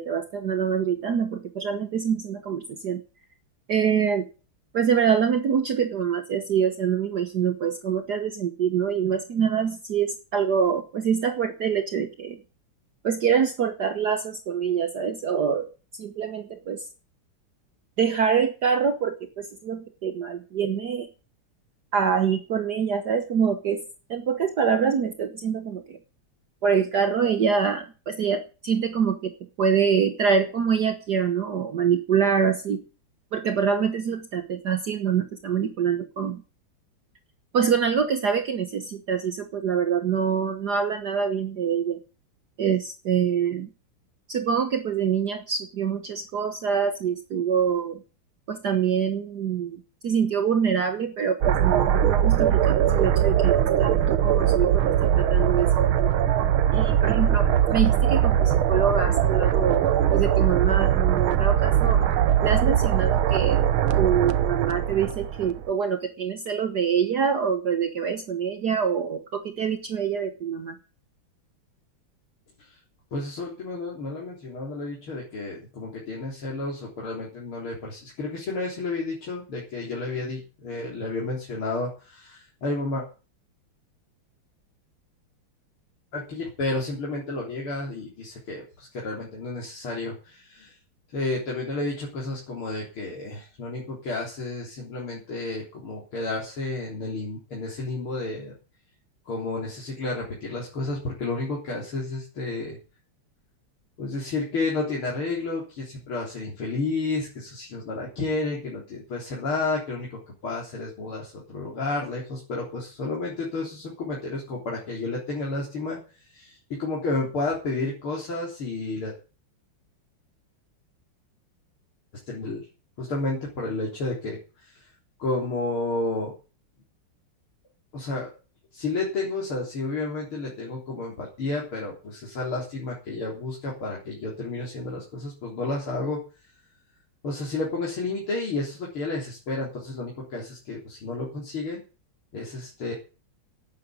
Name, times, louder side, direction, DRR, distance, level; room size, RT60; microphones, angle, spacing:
voice 1, 0.0-3.0 3.7-4.2 4.7-12.4 13.0-15.7 15.9-16.8 18.0-21.1 21.9-23.8 24.1-26.0 26.6-29.3 29.6-32.8 33.3-36.4 37.5-42.0 42.6-43.7 44.3-48.0 48.5-56.2 56.7-62.1 62.4-63.6 64.0-70.7, right 7 dB, 55° right, 8 dB, 1.5 m, -25 dB
sound 1, 51.4-65.7, right 10 dB, 75° right, 1.7 m, -21 dB
voice 2, 73.1-83.0 86.1-90.7 91.1-98.5 99.3-102.8 104.0-116.0 116.3-119.1 122.3-122.7 123.0-124.4 124.6-124.8 125.2-126.3 127.9-128.3 128.7-136.2 137.2-141.8 142.3-142.9, left 3 dB, 75° left, -3 dB, 4.5 m, -31 dB
11.0 x 9.3 x 9.3 m, 0.34 s
omnidirectional pair, 2.4 m